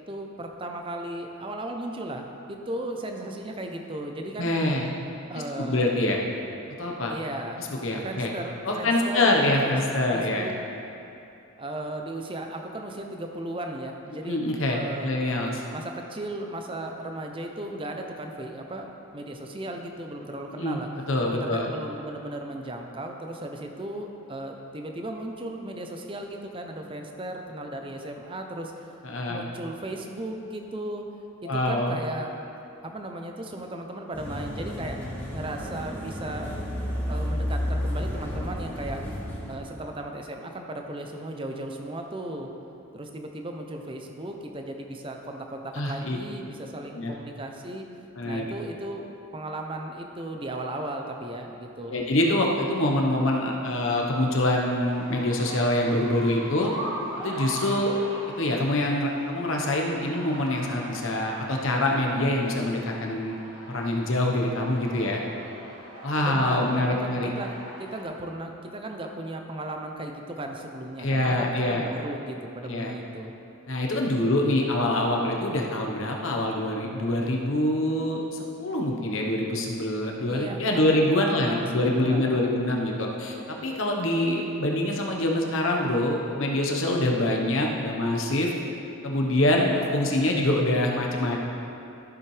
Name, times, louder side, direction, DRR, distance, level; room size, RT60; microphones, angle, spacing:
voice 1, 0.1-4.5 5.3-5.9 7.1-7.6 8.0-9.4 9.6-9.8 10.1-10.5 11.6-14.4 14.7-15.3 15.7-20.9 21.2-28.9 29.3-31.0 31.4-32.4 32.8-35.0 35.3-36.5 37.1-39.0 39.5-42.5 42.9-47.9 48.2-52.0 66.2-73.3 74.2-74.6 80.3-81.0 81.3-82.6, right 1 dB, 25° right, 3 dB, 0.6 m, -36 dB
voice 2, 4.4-4.9 5.3-6.2 6.8-7.1 7.6-8.3 8.6-10.5 14.2-15.6 20.6-20.8 21.1-21.7 29.0-29.4 31.4-32.0 45.7-46.2 46.9-47.1 48.2-48.4 51.9-56.7 57.2-58.0 58.4-63.4 63.7-65.2 66.0-67.3 71.0-71.8 72.6-72.9 73.7-88.5 89.0-91.4, left 1 dB, 65° left, 0 dB, 1.2 m, -25 dB
sound 1, 34.1-39.6, equal, 10° left, 1.5 m, -31 dB
sound 2, 54.9-68.0, right 1 dB, 55° right, 2.0 m, -41 dB
13.5 x 7.4 x 3.4 m, 2.8 s
head